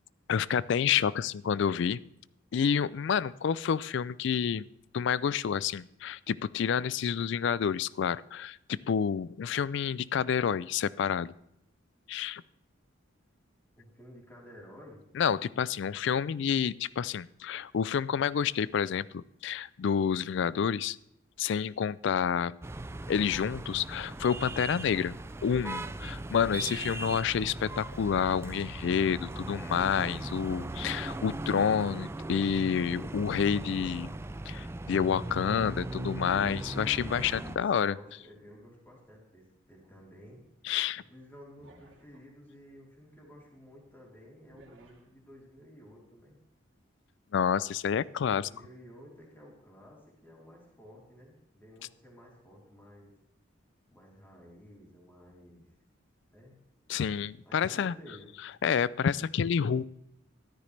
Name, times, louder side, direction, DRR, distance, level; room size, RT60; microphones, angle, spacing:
voice 1, 0.3-2.0 2.5-4.7 4.9-11.3 12.1-12.4 15.2-21.0 21.4-22.6 23.1-25.1 25.4-34.1 34.5-38.0 40.6-41.0 47.3-48.5 56.9-57.9 58.6-59.9, left 7 dB, 60° left, 20 dB, 0.3 m, -29 dB
voice 2, 13.8-15.0 37.4-40.4 41.0-46.4 48.1-53.1 53.9-55.7 56.3-56.6 57.4-58.3, equal, 10° left, -4 dB, 3.4 m, -53 dB
sound 1, 22.6-37.6, right 2 dB, 15° right, 0.3 m, -38 dB
sound 2, 36.4-37.3 39.7-39.9 41.6-42.3 44.5-45.1, right 2 dB, 65° right, 2.5 m, -59 dB
14.0 x 13.0 x 3.3 m, 0.78 s
head